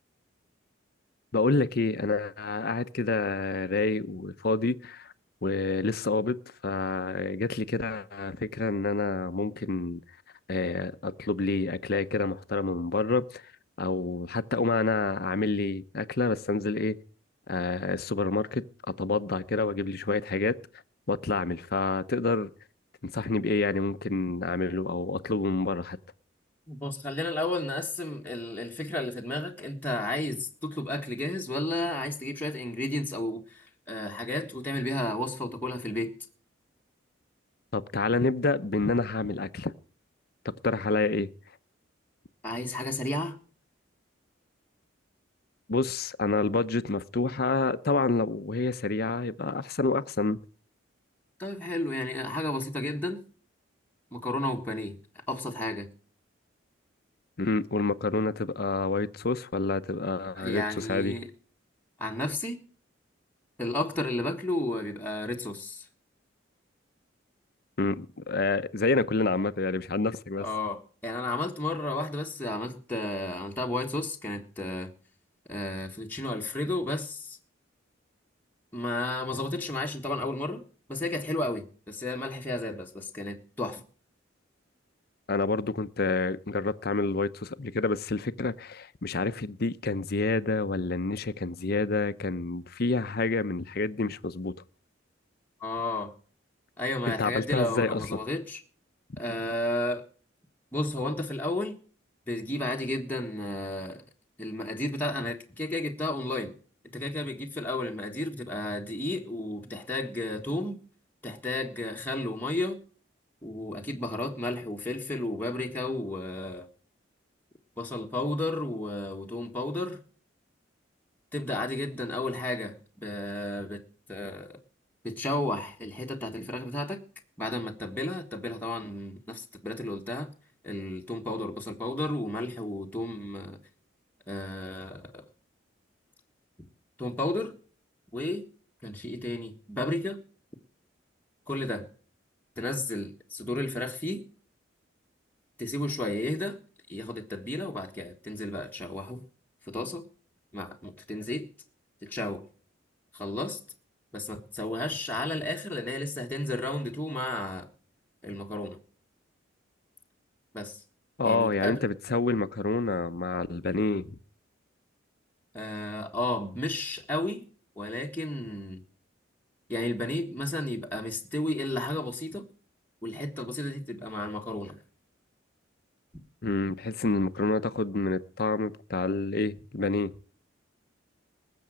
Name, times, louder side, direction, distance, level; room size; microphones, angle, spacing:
voice 1, 1.3-5.1 5.4-10.0 10.5-13.4 13.8-17.0 17.5-20.6 21.1-22.5 23.0-26.0 37.7-39.7 40.6-41.3 45.7-50.4 57.4-61.1 67.8-70.5 85.3-94.5 97.1-98.1 161.2-164.2 176.4-180.1, left 3 dB, 50° left, 0.7 m, -28 dB
voice 2, 26.7-36.1 42.4-43.4 51.4-53.2 54.1-55.0 55.3-55.9 60.3-61.3 62.0-62.6 63.6-65.9 70.4-74.9 75.5-77.4 78.7-80.6 80.9-83.8 95.6-96.1 96.8-98.6 99.2-100.0 100.7-101.8 102.3-104.0 104.4-106.5 106.9-110.8 111.2-112.8 113.4-116.7 117.8-120.0 121.3-123.8 124.1-124.6 125.0-127.0 127.4-130.3 130.6-133.6 134.3-135.2 137.0-137.6 138.1-138.5 138.8-140.2 141.5-141.9 142.6-144.3 145.6-146.6 146.9-149.2 149.7-150.0 150.5-151.5 152.0-152.4 153.1-153.6 154.1-157.7 158.2-158.8 160.5-160.8 161.2-161.8 165.5-167.5 167.8-168.8 169.7-172.5 173.0-174.8, left 1 dB, 10° left, 1.5 m, -33 dB
20.0 x 7.8 x 6.3 m
head